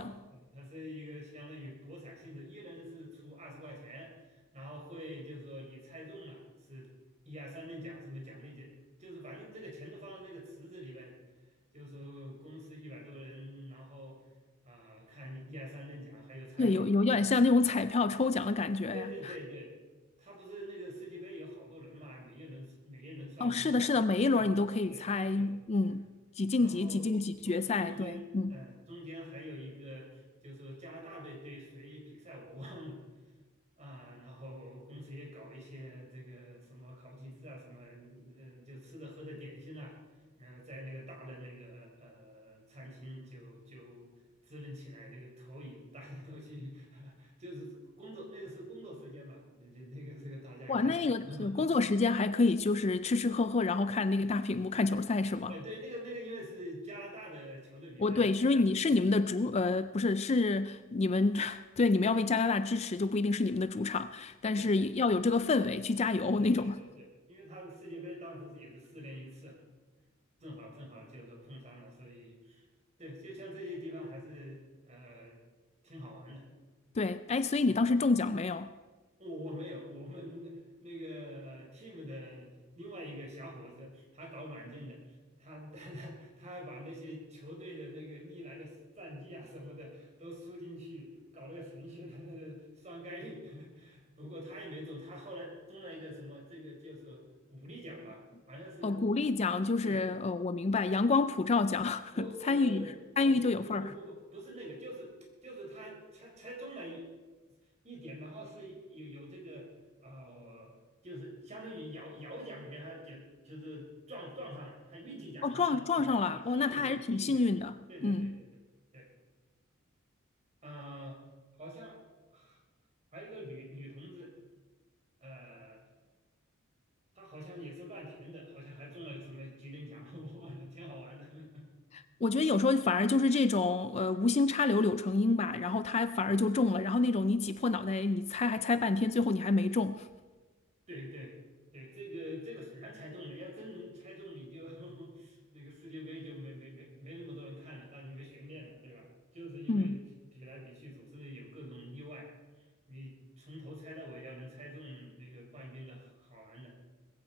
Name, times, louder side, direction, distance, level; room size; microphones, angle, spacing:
voice 1, 0.3-6.4 6.7-6.9 7.3-8.7 9.0-11.1 11.7-14.2 14.6-17.3 18.9-19.7 20.2-23.9 24.3-24.6 24.9-25.1 25.4-25.6 25.9-26.0 26.6-27.1 27.4-33.0 33.8-40.0 40.4-44.1 44.4-51.6 55.5-58.3 58.5-59.1 64.5-64.7 66.2-69.6 70.4-72.6 73.0-75.4 75.8-76.5 79.2-82.5 82.8-85.0 85.4-97.3 97.5-98.2 98.5-99.0 99.8-100.0 102.1-102.9 103.2-105.1 105.4-107.0 107.8-109.7 110.0-110.7 111.0-117.4 117.9-118.5 118.9-119.1 120.6-121.2 121.6-122.0 122.3-122.6 123.1-124.3 125.2-125.8 127.1-131.7 140.9-141.3 141.7-150.0 150.3-152.3 152.9-156.7, equal, 35° right, 4.3 m, -46 dB
voice 2, 16.6-19.1 23.4-26.0 26.4-28.6 50.7-55.5 58.0-66.8 77.0-78.7 98.8-102.9 103.2-103.9 115.4-118.3 132.2-140.1 149.7-150.0, left 3 dB, 30° left, 0.4 m, -28 dB
20.0 x 15.5 x 4.5 m
head